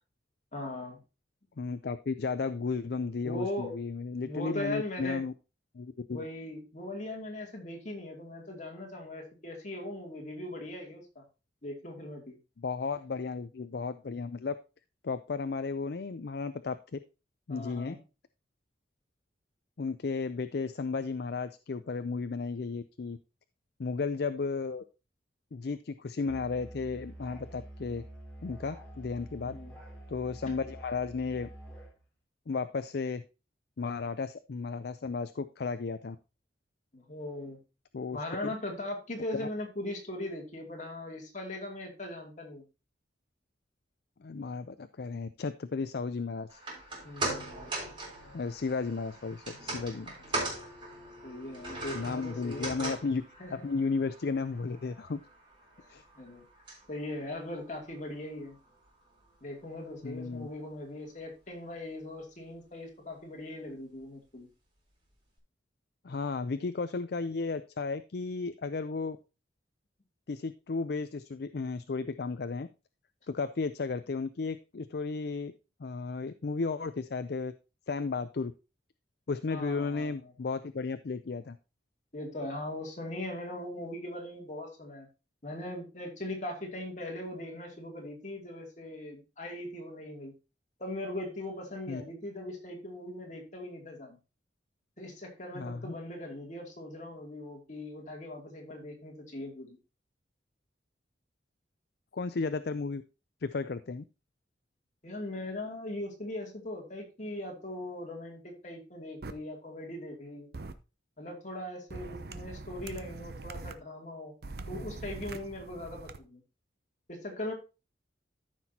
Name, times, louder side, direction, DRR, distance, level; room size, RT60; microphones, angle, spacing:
voice 1, 0.5-1.0 3.2-3.7 4.2-5.2 6.1-11.2 11.6-12.4 17.5-18.0 29.5-29.7 36.9-37.6 38.1-42.6 47.0-47.7 51.2-53.0 53.4-53.6 56.2-56.4 56.9-58.6 59.4-64.5 79.5-80.3 82.1-85.1 85.4-90.3 90.8-94.2 95.0-99.8 105.0-110.5 111.2-114.3 114.7-116.4 117.1-117.5, left 1 dB, 40° left, 0 dB, 2.5 m, -40 dB
voice 2, 1.6-5.3 5.7-6.2 12.6-14.5 15.0-17.0 17.5-18.0 19.8-23.2 23.8-24.8 25.5-28.0 28.4-29.6 30.1-31.5 32.5-33.2 33.8-36.2 37.9-38.5 39.3-39.5 44.2-46.6 48.2-50.2 51.9-53.2 53.5-55.2 55.9-56.0 60.0-60.5 66.0-69.2 70.3-72.7 73.3-75.5 75.8-77.5 77.9-78.5 79.3-81.6 91.9-92.0 95.5-95.9 102.1-103.0 103.4-104.0, left 4 dB, 60° left, 11 dB, 0.5 m, -34 dB
Musical instrument, 26.3-32.0, right 1 dB, 5° left, 3.1 m, -47 dB
sound 1, 46.5-58.9 59.2-59.3, right 2 dB, 25° right, 3.7 m, -40 dB
sound 2, 109.2-109.3 110.5-110.7 111.9-113.7 114.4-116.2, right 3 dB, 60° right, 0.7 m, -42 dB
13.5 x 5.9 x 2.8 m, 0.29 s
head